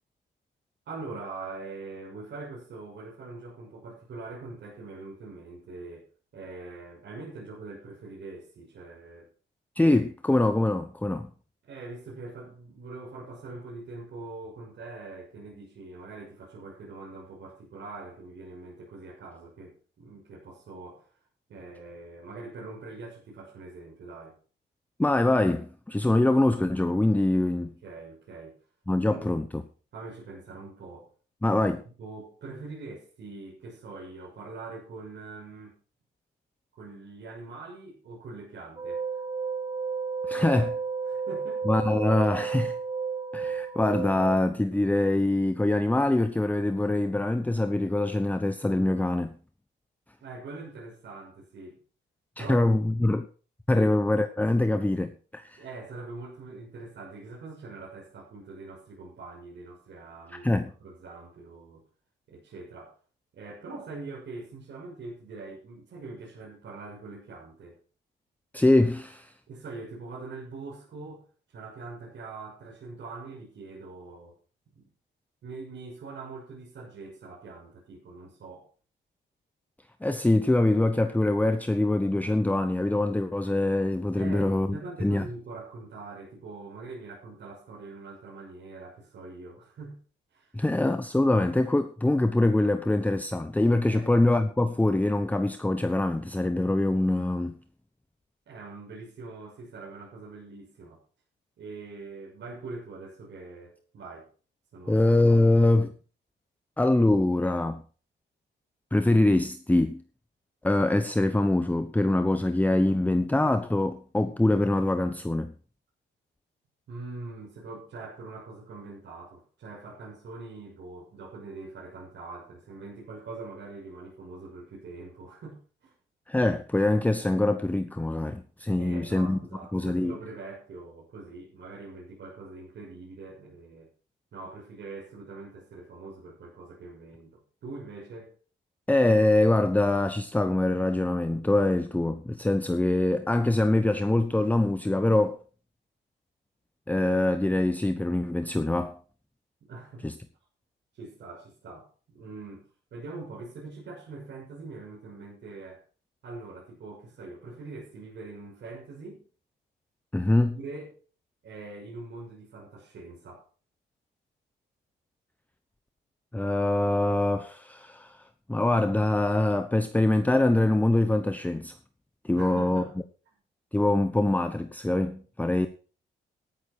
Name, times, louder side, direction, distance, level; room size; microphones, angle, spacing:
voice 1, 0.8-6.1 6.3-9.3 11.6-21.1 21.5-24.4 27.8-28.6 29.1-29.3 29.9-31.1 31.8-35.8 36.8-39.2 41.0-41.7 50.2-51.8 52.4-52.7 53.7-53.9 55.6-61.8 62.3-62.9 63.3-67.8 69.5-71.2 71.5-74.3 74.7-74.9 75.4-78.6 84.1-90.0 90.3-90.6 93.9-94.1 98.5-101.0 101.6-104.3 104.7-105.9 116.9-125.9 128.8-133.9 134.3-138.3 149.6-150.1 150.9-152.6 152.9-155.8 156.2-159.2 160.3-160.9 161.4-163.4 172.3-172.9, right 3 dB, 65° right, 6.8 m, -43 dB
voice 2, 9.8-11.3 25.0-27.7 28.9-29.5 31.4-31.8 40.3-40.8 41.6-42.8 43.3-49.3 52.4-53.3 53.7-55.6 60.3-60.7 68.5-69.3 80.0-85.2 90.5-97.6 104.9-105.9 106.8-107.8 108.9-110.0 110.6-115.5 126.3-129.4 129.7-130.1 138.9-145.4 146.9-149.0 150.0-150.1 160.1-160.6 166.3-168.2 168.5-171.7 172.2-172.8 173.7-175.7, left 2 dB, 10° left, 1.0 m, -24 dB
sound 1, 38.8-44.4, right 5 dB, 25° right, 0.9 m, -32 dB
13.0 x 12.5 x 4.8 m
cardioid pair, 90°, 20 cm